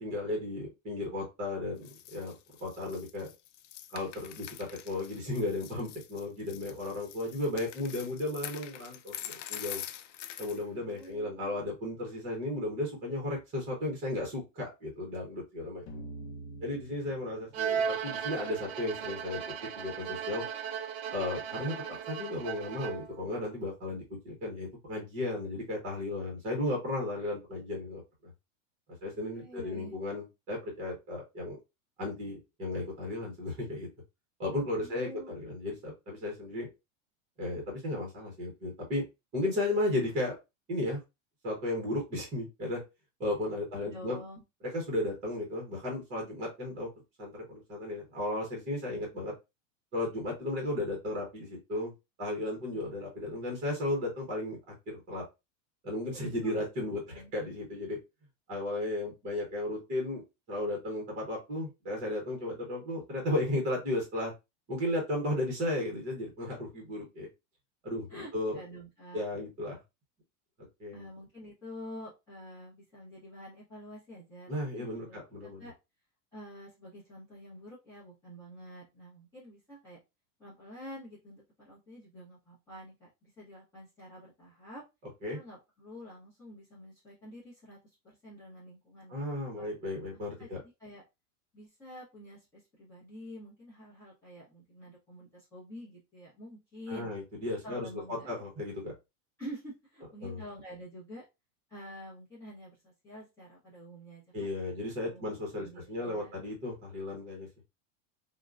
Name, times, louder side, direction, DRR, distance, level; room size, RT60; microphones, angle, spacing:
voice 1, 0.0-2.3 2.6-3.3 3.9-9.8 10.4-16.0 16.6-19.4 19.7-20.4 21.1-28.3 29.0-31.6 32.0-33.9 34.4-36.7 37.4-39.0 39.3-40.4 40.7-41.0 41.4-42.8 43.2-44.2 44.6-46.9 47.2-49.3 49.9-51.9 52.2-54.6 54.9-55.2 55.8-58.0 58.5-64.3 64.7-67.3 67.8-68.6 69.1-69.8 70.8-71.0 74.5-75.6 85.2-85.4 89.1-90.6 96.9-98.9 100.2-100.4 104.3-107.5, left 1 dB, 20° right, -1 dB, 0.8 m, -34 dB
sound 1, 1.8-10.6 11.0-11.1, left 12 dB, 70° left, 0.5 m, -45 dB
voice 2, 10.8-11.7 29.3-30.0 34.8-35.3 43.8-44.4 56.4-56.6 57.1-57.3 68.1-69.2 70.9-75.8 76.3-80.0 80.4-84.8 85.3-89.7 90.4-91.0 91.5-97.1 97.6-98.4 99.4-101.2 101.7-105.3 105.6-106.3, equal, 5° left, -11 dB, 0.7 m, -48 dB
sound 2, 15.9-18.8, right 2 dB, 45° left, 0.9 m, -46 dB
Bowed string instrument, 17.5-23.2, right 7 dB, 55° right, 0.5 m, -36 dB
3.6 x 2.2 x 2.4 m, 0.24 s
supercardioid pair, 175°, 38 cm